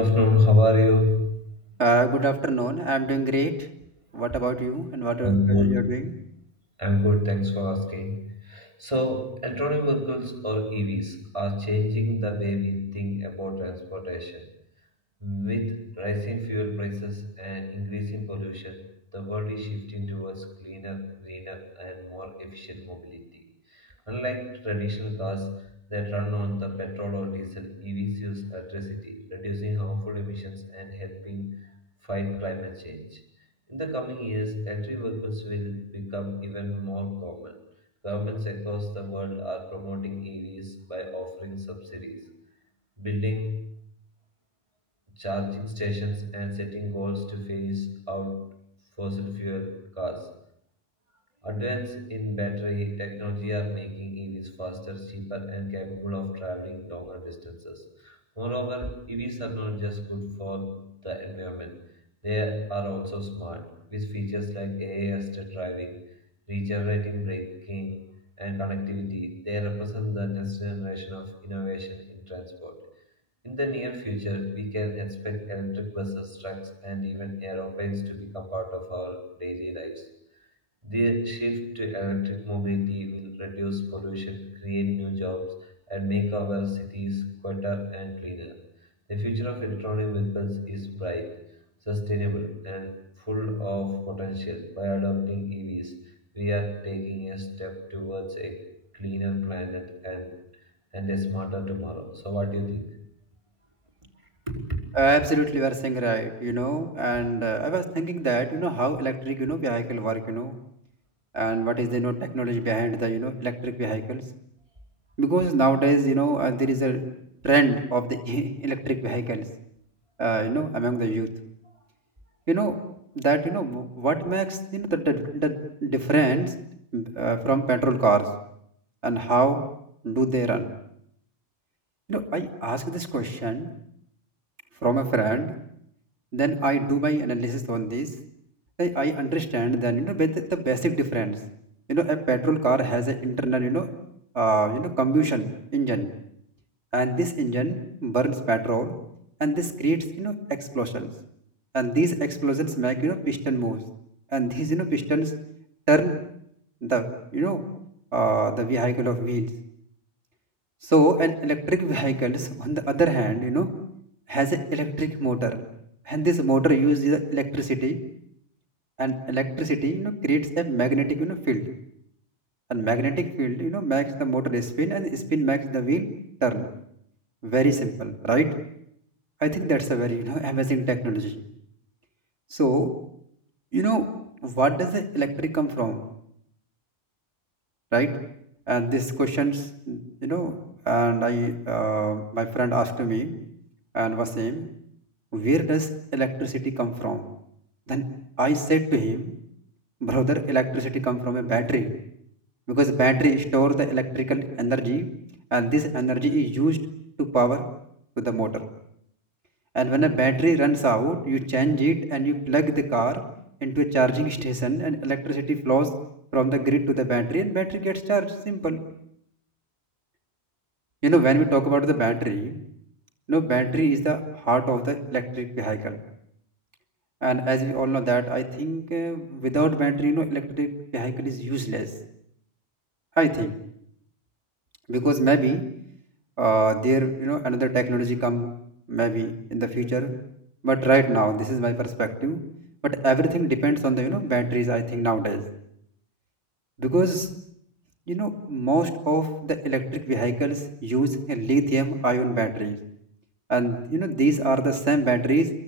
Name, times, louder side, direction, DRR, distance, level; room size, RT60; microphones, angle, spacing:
voice 1, 0.0-1.3 5.2-5.9 6.8-14.5 15.2-18.8 19.1-23.5 23.7-25.6 25.9-31.5 32.1-33.2 33.7-37.6 38.0-42.2 43.0-43.7 45.2-48.4 49.0-50.3 51.4-61.8 62.2-66.0 66.5-68.0 68.4-72.7 73.4-80.1 80.8-85.4 85.9-88.5 89.1-91.3 91.9-92.9 93.3-95.9 96.3-98.6 98.9-100.3 100.9-102.9 104.5-104.9, left 1 dB, 25° right, 2 dB, 5.0 m, -29 dB
voice 2, 1.8-3.7 4.1-5.3 5.6-6.1 104.9-110.6 111.3-114.2 115.2-117.0 117.4-119.4 120.2-121.3 122.5-122.7 123.1-125.5 125.8-126.5 126.9-128.3 129.0-129.6 130.0-130.7 132.1-133.7 134.8-135.5 136.3-138.1 138.8-141.4 141.9-143.9 144.3-146.1 146.9-148.9 149.4-150.3 150.7-151.1 151.7-153.8 154.3-155.3 155.9-156.1 156.8-157.1 157.3-157.6 158.1-159.5 160.8-163.7 164.3-165.6 166.1-168.0 169.0-171.6 172.7-176.1 176.4-176.7 177.4-178.5 179.4-181.4 182.5-182.9 183.7-184.1 184.4-186.0 187.9-188.1 188.7-190.5 190.9-193.3 193.9-194.6 195.3-197.2 197.9-198.0 198.4-199.3 200.0-201.9 202.7-205.1 205.5-206.8 207.3-207.6 208.2-208.6 209.7-213.2 213.6-215.9 216.3-218.8 221.0-222.6 223.3-226.0 227.2-231.9 233.2-233.5 234.9-235.6 236.4-238.5 238.9-240.1 240.6-242.4 242.8-245.4 246.8-247.3 248.1-252.8 253.5-255.5, right 2 dB, 80° right, 6 dB, 3.3 m, -24 dB
29.5 x 22.5 x 8.7 m, 0.71 s
omnidirectional pair, 1.2 m